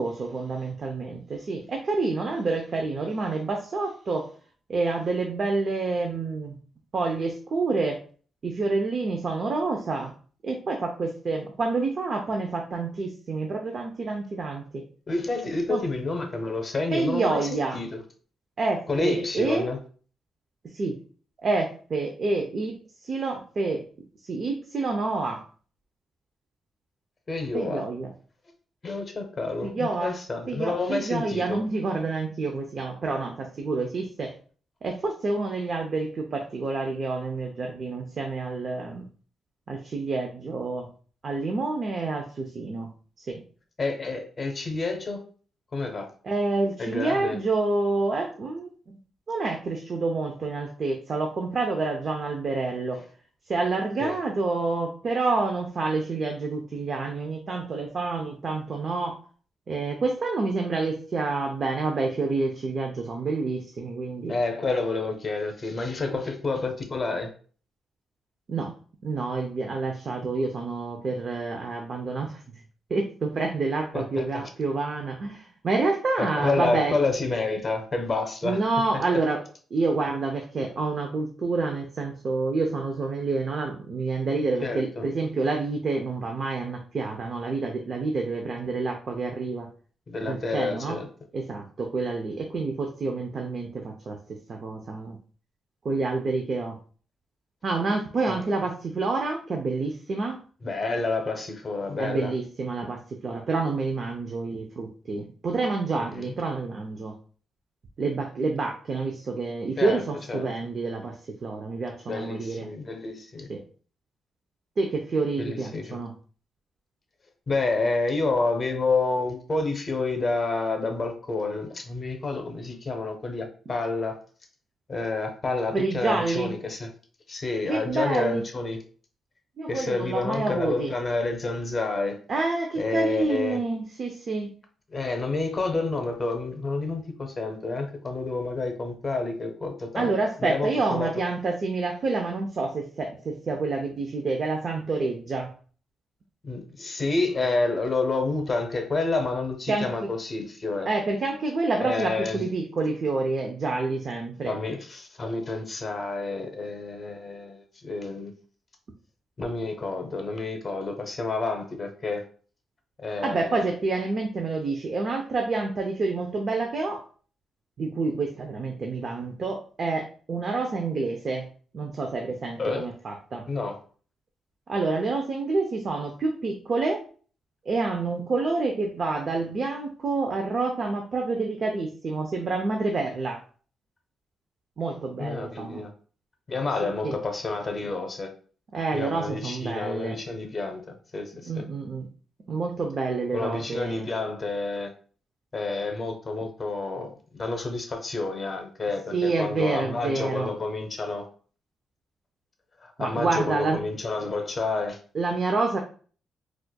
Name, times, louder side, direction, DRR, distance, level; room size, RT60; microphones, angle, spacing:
voice 1, 0.0-4.3 4.7-6.6 6.9-8.0 8.4-10.1 10.4-14.8 15.7-15.8 16.9-17.8 18.6-19.7 20.6-21.0 21.4-23.8 24.2-25.4 27.5-28.1 29.6-30.2 30.5-34.3 34.8-39.1 39.7-40.9 41.2-43.4 46.2-49.0 49.3-53.0 53.5-59.2 59.7-64.3 66.1-66.2 68.5-68.7 69.0-72.4 72.9-77.0 78.4-79.4 79.7-89.7 90.2-91.0 91.3-95.2 95.8-96.8 97.6-100.4 102.0-107.1 108.0-111.1 111.4-112.7 113.5-113.6 114.8-116.1 125.7-126.5 127.7-128.4 129.6-130.9 132.3-134.5 139.9-145.5 149.7-150.1 150.9-154.6 163.2-167.0 167.8-171.5 171.7-173.5 174.7-177.0 177.7-183.4 184.8-185.8 186.8-187.2 188.7-190.2 191.5-192.1 192.5-194.1 199.1-200.5 203.0-203.8 205.1-205.8, right 3 dB, 45° right, 2 dB, 0.5 m, -28 dB
voice 2, 15.1-18.0 18.9-19.8 27.3-27.8 28.8-31.6 43.8-45.2 45.7-46.1 46.8-47.4 54.0-54.2 64.3-67.3 73.9-74.4 76.2-78.6 78.9-79.2 84.6-85.1 90.1-91.1 98.3-98.4 100.6-102.3 106.0-106.3 109.8-110.0 110.3-110.5 112.1-113.5 115.4-116.0 117.5-124.2 124.9-126.9 127.3-128.8 129.7-132.2 132.8-133.6 134.9-140.1 140.4-141.1 146.4-150.9 151.8-152.4 154.5-158.3 159.4-162.2 163.0-163.7 172.6-172.9 173.5-173.8 185.2-185.9 186.5-188.3 188.9-191.6 193.3-194.9 195.5-201.3 202.8-205.0, left 3 dB, 35° left, 5 dB, 0.7 m, -29 dB
4.2 x 2.4 x 2.3 m, 0.41 s
cardioid pair, 120°, 0 cm